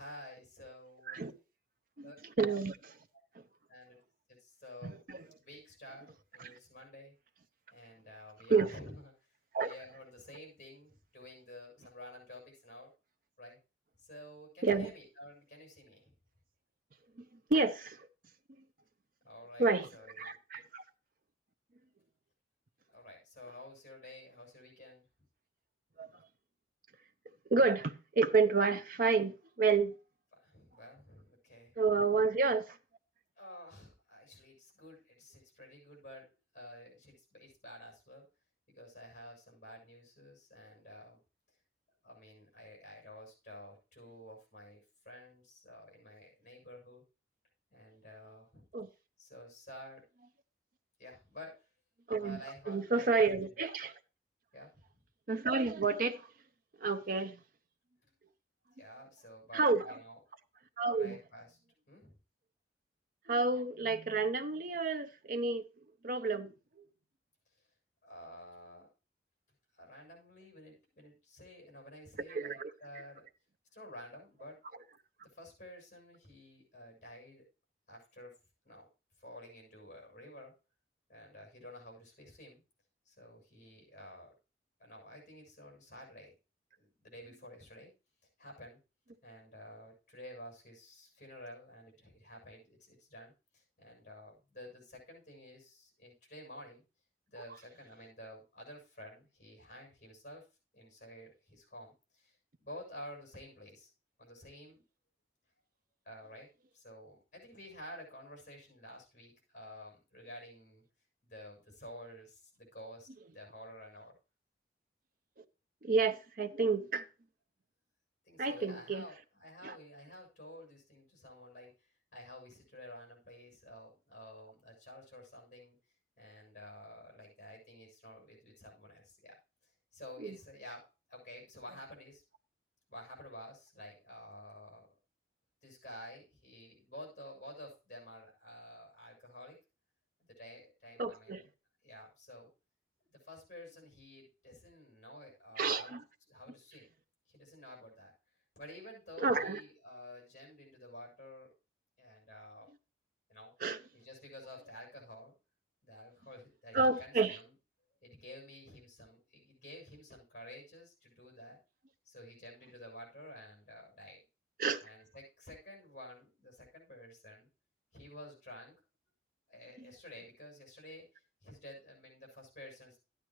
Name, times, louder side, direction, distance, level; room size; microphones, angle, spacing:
voice 1, 0.0-1.2 2.0-2.5 3.7-4.0 4.3-5.0 5.4-7.1 7.7-9.1 9.6-12.9 13.4-13.6 14.0-16.2 19.2-20.4 22.9-25.1 30.4-31.7 32.3-32.4 33.4-36.3 36.5-38.3 38.8-41.2 42.0-47.0 47.7-48.7 49.2-50.1 51.0-51.7 52.2-53.5 54.5-55.0 58.0-58.3 58.8-60.2 60.9-62.2 67.5-67.6 68.0-68.9 69.7-73.3 73.7-74.6 75.2-77.4 77.9-78.3 78.6-78.9 79.2-80.5 81.1-82.6 83.1-84.3 84.8-86.3 86.8-87.9 88.4-88.8 89.2-96.8 97.3-100.5 100.7-103.9 104.2-104.8 106.1-106.5 106.7-110.8 111.2-114.2 118.2-125.8 126.2-132.2 132.9-135.0 135.6-139.6 140.2-141.4 141.8-142.5 143.1-145.9 146.3-146.9 147.3-148.1 148.6-151.5 152.0-152.7 153.3-153.5 153.9-155.3 155.8-157.5 158.0-161.6 162.1-164.2 164.8-167.5 167.9-168.8 169.5-173.0, left 1 dB, 45° left, 7.0 m, -51 dB
voice 2, 2.4-2.7 3.3-3.4 4.8-5.2 6.4-6.6 8.5-8.7 9.5-9.7 14.6-14.9 17.2-18.1 19.6-19.9 20.2-20.8 26.0-26.1 27.5-29.9 31.8-32.8 48.7-48.9 52.1-53.9 55.3-56.3 56.8-57.4 59.5-60.0 60.8-61.2 63.3-65.6 66.0-66.5 72.3-72.7 115.8-117.1 118.4-119.1 119.6-119.7 130.2-130.4 141.0-141.4 145.6-146.0 149.2-149.6 153.6-153.8 156.7-157.4 164.6-164.8, right 4 dB, 50° right, 0.7 m, -30 dB
13.0 x 10.0 x 3.1 m
head